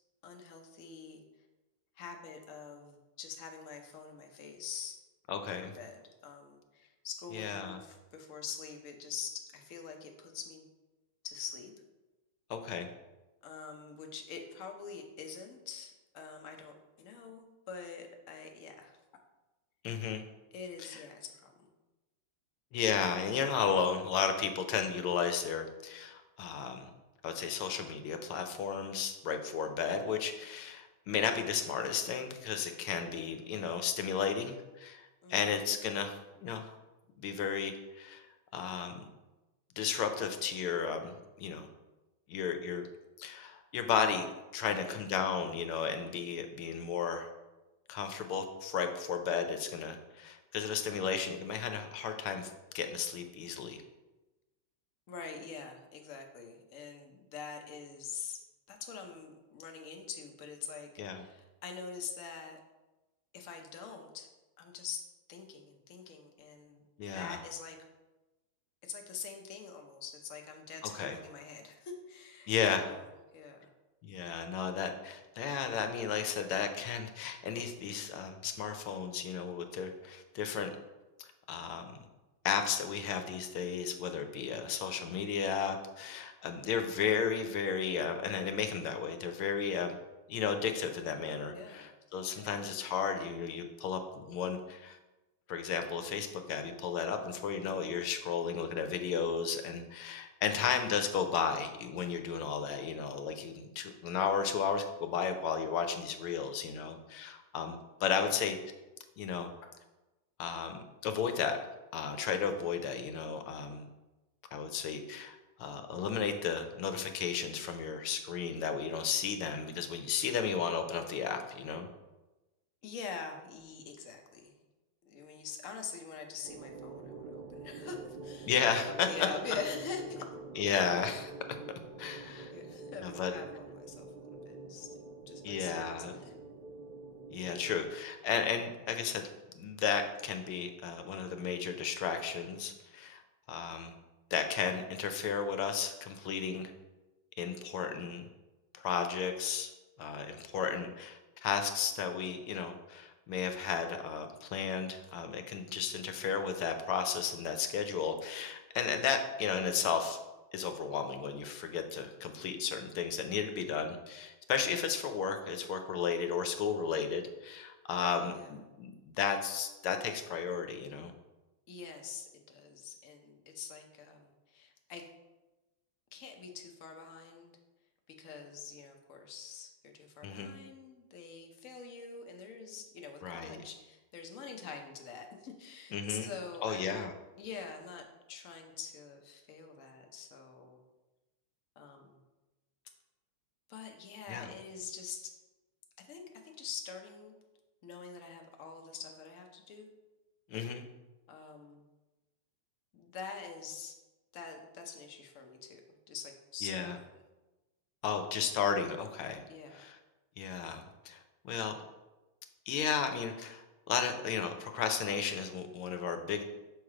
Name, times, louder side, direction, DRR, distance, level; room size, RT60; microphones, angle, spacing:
voice 1, 0.2-1.2 2.0-5.0 5.6-10.7 11.2-11.7 13.4-19.0 20.5-21.7 35.2-35.5 44.7-45.0 55.1-58.4 58.7-62.6 63.3-64.3 64.6-65.0 65.3-66.8 67.1-67.8 68.8-73.1 73.3-73.7 84.6-84.9 91.5-91.9 92.3-92.6 108.1-108.4 122.8-124.5 125.0-128.5 128.8-130.3 132.5-134.9 135.3-136.3 167.9-168.5 171.7-175.0 176.1-177.5 178.2-187.1 187.4-190.8 191.8-192.2 193.7-195.3 196.0-197.3 197.8-199.9 201.3-201.8 202.9-203.9 204.3-205.8 206.1-207.1 209.5-209.9, left 6 dB, 70° left, 3 dB, 0.8 m, -45 dB
voice 2, 5.3-5.7 7.3-7.8 12.5-12.9 19.8-20.2 20.8-21.0 22.7-26.9 27.2-36.2 36.4-36.7 37.2-38.3 38.5-39.0 39.8-41.7 42.3-42.8 43.2-44.3 44.5-47.3 47.9-53.8 61.0-61.2 67.0-67.4 70.8-71.2 72.5-72.8 74.0-80.7 81.5-81.9 82.4-90.0 90.3-95.0 95.5-108.6 109.2-109.5 110.4-111.6 111.9-113.9 114.5-121.9 128.5-129.1 130.6-131.3 132.0-132.5 133.0-133.4 135.4-136.1 137.3-139.2 139.6-143.2 143.5-143.9 144.3-146.7 147.4-148.3 148.7-149.7 150.0-160.2 160.5-171.1 180.2-180.5 183.2-183.6 185.9-186.3 186.6-187.1 194.3-194.5 200.5-200.8 206.6-206.9 208.0-209.4 209.7-210.0 210.4-211.8 212.7-216.4, left 7 dB, 85° left, 7 dB, 1.5 m, -34 dB
sound 1, 126.4-137.9, right 3 dB, 75° right, 1.2 m, -47 dB
6.3 x 3.1 x 4.8 m, 1.1 s
omnidirectional pair, 2.3 m